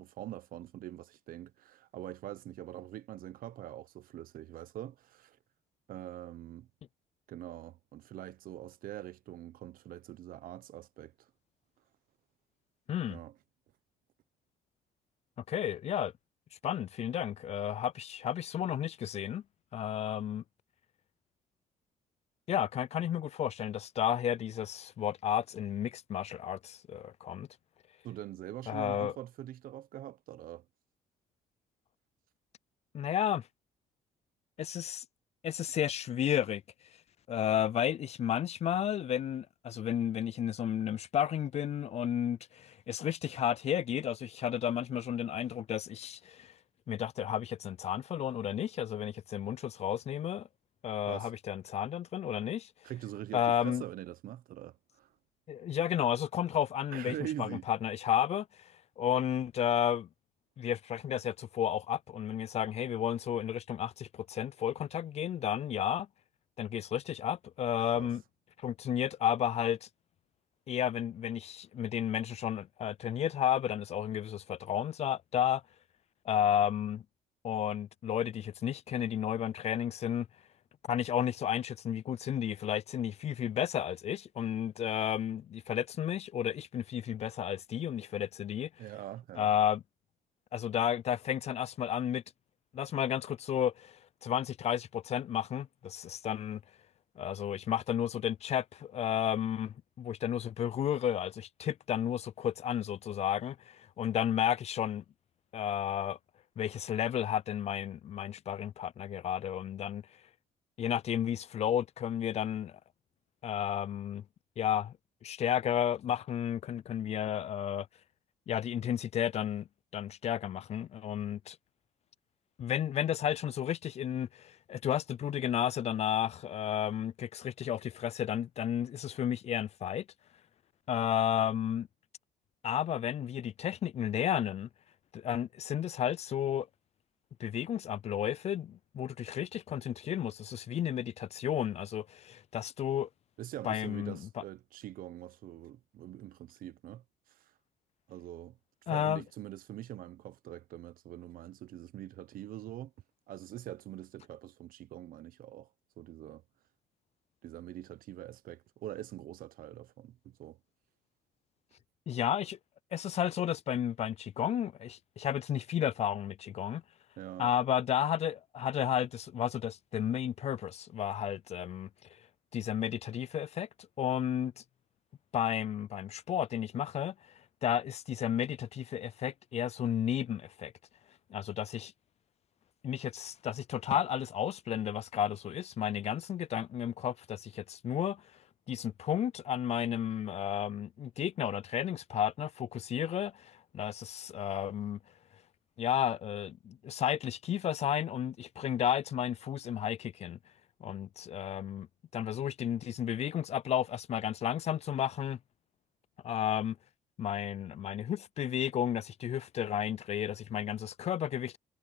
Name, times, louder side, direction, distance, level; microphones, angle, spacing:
voice 1, 0.0-5.4 5.9-6.7 7.3-11.1 13.1-13.3 28.0-30.6 51.1-51.3 52.8-55.1 56.9-57.7 67.8-68.1 88.8-89.5 143.4-147.0 147.3-147.5 148.1-148.6 148.9-152.9 153.3-155.7 156.0-156.4 157.4-160.6 167.2-167.5, right 13 dB, 70° right, 1.0 m, -44 dB
voice 2, 12.9-13.2 15.5-16.1 16.6-19.4 19.7-20.4 22.5-27.5 28.7-29.1 32.9-33.5 34.6-35.0 35.4-36.6 37.3-46.5 46.9-50.5 50.8-52.7 53.3-53.8 55.5-60.1 60.6-66.1 66.6-68.2 68.6-69.9 70.7-75.6 76.3-77.0 77.4-80.3 80.9-88.7 89.4-89.8 90.5-92.2 92.7-96.6 97.2-105.0 105.5-106.2 106.6-110.0 110.8-112.8 113.4-114.2 114.6-114.9 115.2-117.9 118.5-119.7 119.9-121.6 122.6-130.0 130.9-131.9 132.6-134.7 135.1-136.7 137.4-143.1 143.6-144.4 148.9-149.2 162.1-162.6 162.9-166.8 167.4-171.9 172.5-173.7 174.0-174.5 175.3-177.1 177.6-180.7 181.3-181.9 182.8-188.2 188.7-195.0 195.8-200.4 200.8-201.9 202.1-205.4 206.2-206.8 207.2-211.6, left 10 dB, 45° left, 0.4 m, -32 dB
cardioid pair, 100°, 15 cm